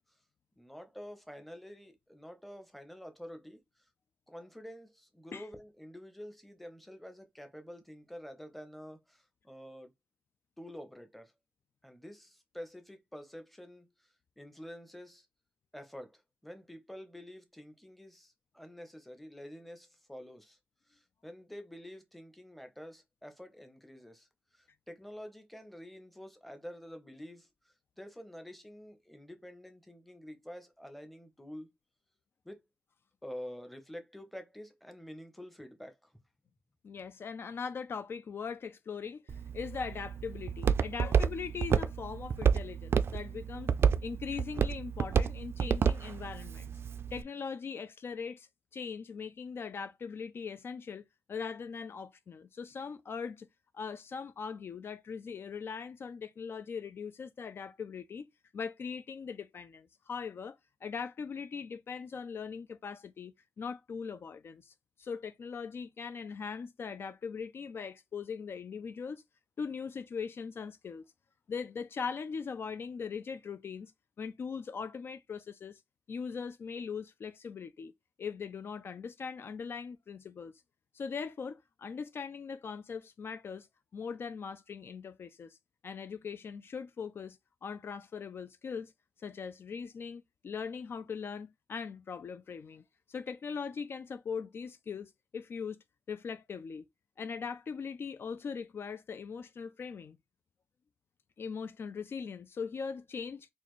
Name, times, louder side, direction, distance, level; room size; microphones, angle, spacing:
voice 1, 0.6-3.6 4.3-9.9 10.6-11.3 11.8-14.1 14.4-15.3 15.7-20.6 20.9-24.3 24.5-31.7 32.4-32.6 33.2-36.1, equal, 5° left, 0.8 m, -48 dB
voice 2, 36.8-43.7 44.0-46.7 47.1-51.0 51.3-53.5 53.7-58.3 58.5-69.2 69.6-71.0 71.5-73.9 74.2-75.8 76.1-77.9 78.2-80.5 80.9-83.7 83.9-85.6 85.8-88.9 89.2-95.8 96.1-96.8 97.2-100.2 101.4-103.5, left 6 dB, 60° left, 0.4 m, -40 dB
Walk footsteps, 39.3-47.2, right 7 dB, 60° right, 0.3 m, -30 dB
4.1 x 2.5 x 3.1 m
wide cardioid pair, 125°, 5 cm